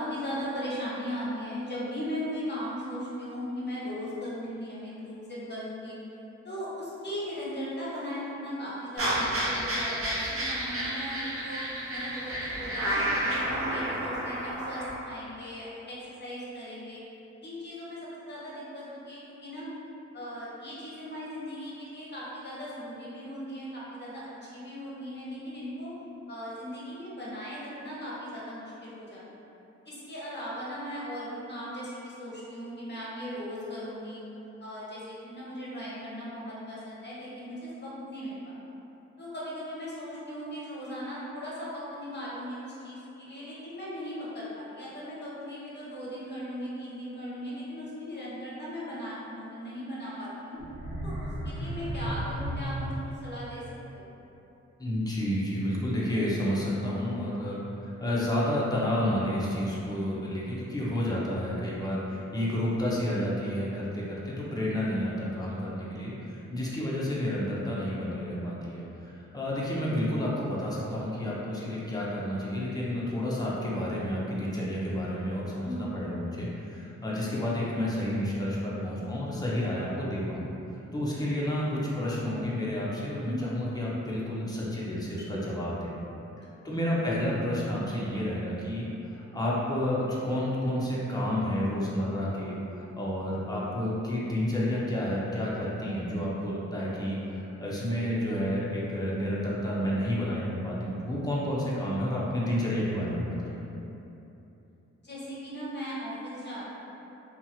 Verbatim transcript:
काफ़ी ज़्यादा परेशानियाँ आती हैं। जब भी मैं कोई काम सोचती हूँ कि मैं रोज़ करूँगी, नियमित रूप से करूँगी, तो उसकी निरंतरता बनाए रखना काफ़ी ज़्यादा मुश्किल हो जाता है। क्योंकि मैं तो मैंने बहुत ही कोशिश की है कि हम एफर्ट्स देंगे, स्वस्थ खाएँगे, एक्सरसाइज़ करेंगे। इन चीज़ों में सबसे ज़्यादा दिक्कत होती है क्योंकि ना अ, ये चीज़ें हमारी ज़िंदगी के लिए काफ़ी ज़्यादा ज़रूरी भी होती हैं, काफ़ी ज़्यादा अच्छी भी होती हैं, लेकिन इनको अ, ज़िंदगी में बनाए रखना काफ़ी ज़्यादा मुश्किल हो जाता है। इसके अलावा ना मैं और भी काम जैसे कि सोचती हूँ कि मैं अब ये रोज़ करूँगी। अ, जैसे कि ना मुझे ड्राइंग करना बहुत पसंद है, लेकिन मुझे वक़्त नहीं मिल पाता। तो कभी-कभी मैं सोचती हूँ कि रोज़ाना थोड़ा-सा वक़्त निकालूँगी उस चीज़ के लिए, लेकिन मैं नहीं प कर पाती। अगर मैं करूँगी भी तो दो दिन कर लूँगी, तीन दिन कर लूँगी, लेकिन उसकी निरंतरता मैं बना न नहीं बना पाती हूँ। तो उसके लिए मैं क्या करूँ? क्या आप मुझे कुछ सलाह दे सकते हो? जी, जी, बिल्कुल देखिए समझ सकता हूँ और अ, ज़्यादा तनाव ना लें इस चीज़ को लेके क्योंकि हो जाता है कई बार एकरूपता सी आ जाती है करते-करते तो प्रेरणा नहीं आता काम करने के लिए, जिसकी वजह से निरंतरता नहीं बनी रह पाती है। अ, देखिए मैं बिल्कुल आपको बता सकता हूँ कि आपको इसके लिए क्या करना चाहिए लेकिन थोड़ा-सा आपके बारे में, आपकी दिनचर्या के बारे में और समझना हुँ। पड़ेगा मुझे अ, जिसके बाद एक मैं सही निष्कर्ष पर पहुँच पाऊँ और सही राय आपको दे पाऊँ। तो उसके लिए ना कुछ प्रश्न होंगे मेरे आपसे और मैं चाहूँगा कि आप बिल्कुल सच्चे दिल से उसका जवाब दें। तो मेरा पहला प्रश्न आपसे ये रहेगा कि आप जो कौन-कौन से काम हैं रोज़मर्रा के और आपकी दिनचर्या क्या है? क्या करती हैं जो आपको लगता है कि अ, इसमें जो है एक निरंतरता मैं नहीं बनाए रख पाती हूँ? वो कौन-कौन से काम हैं और अपनी दिनचर्या के बारे में बताइए? जैसे कि ना मैं ऑफ़िस जाती हूँ,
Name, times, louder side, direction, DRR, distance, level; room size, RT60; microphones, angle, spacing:
voice 1, 0.0-6.0 6.4-11.6 11.9-17.0 17.4-19.7 20.1-25.9 26.3-29.2 29.8-34.2 34.6-38.6 39.2-50.6 51.0-53.6 53.9-54.1 75.6-75.9 83.2-83.4 86.6-86.8 105.0-106.8, equal, 35° left, -8 dB, 0.9 m, -38 dB
sound 1, 9.0-14.9, right 1 dB, 45° right, 0.8 m, -31 dB
sound 2, 50.6-53.4, right 1 dB, 85° right, 0.9 m, -34 dB
voice 2, 54.8-57.6 58.0-68.8 69.3-80.4 80.9-85.9 86.6-88.9 89.3-103.6, left 1 dB, 15° left, -6 dB, 0.7 m, -30 dB
2.8 x 2.4 x 2.7 m, 2.9 s
cardioid pair, 65°, 30 cm